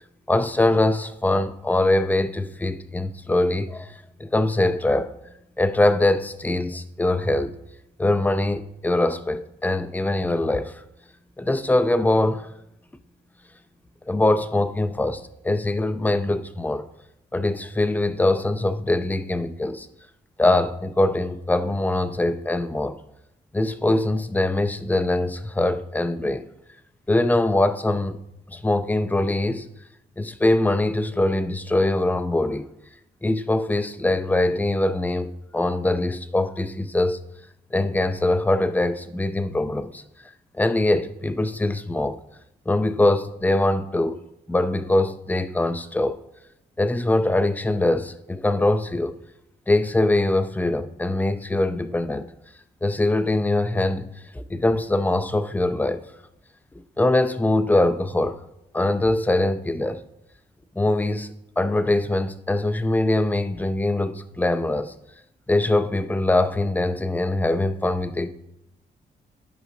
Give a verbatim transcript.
What starts as fun or a way to fit in slowly becomes a trap. A trap that steals your health, your money, your respect, and even your life. Let us talk about, about smoking first. A cigarette might look small, but it's filled with thousands of deadly chemicals tar, nicotine, carbon monoxide, and more. These poisons damage the lungs, heart, and brain. Do you know what some smoking truly is? It's paying money to slowly destroy your own body. Each puff is like writing your name on the list of diseases, then cancer, heart attacks, breathing problems. And yet, people still smoke, not because they want to, but because they can't stop. That is what addiction does. It controls you, takes away your freedom, and makes you dependent. The cigarette in your hand becomes the master of your life. Now let's move to alcohol, another silent killer. Movies, advertisements, and social media make drinking look glamorous. They show people laughing, dancing, and having fun with a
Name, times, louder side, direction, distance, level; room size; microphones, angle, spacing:
voice 1, 0.3-3.9 4.2-5.1 5.6-7.5 8.0-10.8 11.4-12.5 14.1-16.9 17.3-19.9 20.4-23.0 23.5-26.5 27.1-28.2 28.5-29.7 30.2-32.7 33.2-37.2 37.7-40.0 40.5-42.2 42.7-44.2 44.5-46.2 46.8-49.1 49.7-52.3 52.8-54.0 54.3-56.0 57.0-58.4 58.7-60.0 60.8-64.9 65.5-68.3, left 2 dB, 10° left, 0.5 m, -22 dB
11.0 x 4.9 x 2.6 m
cardioid pair, 65°, 17 cm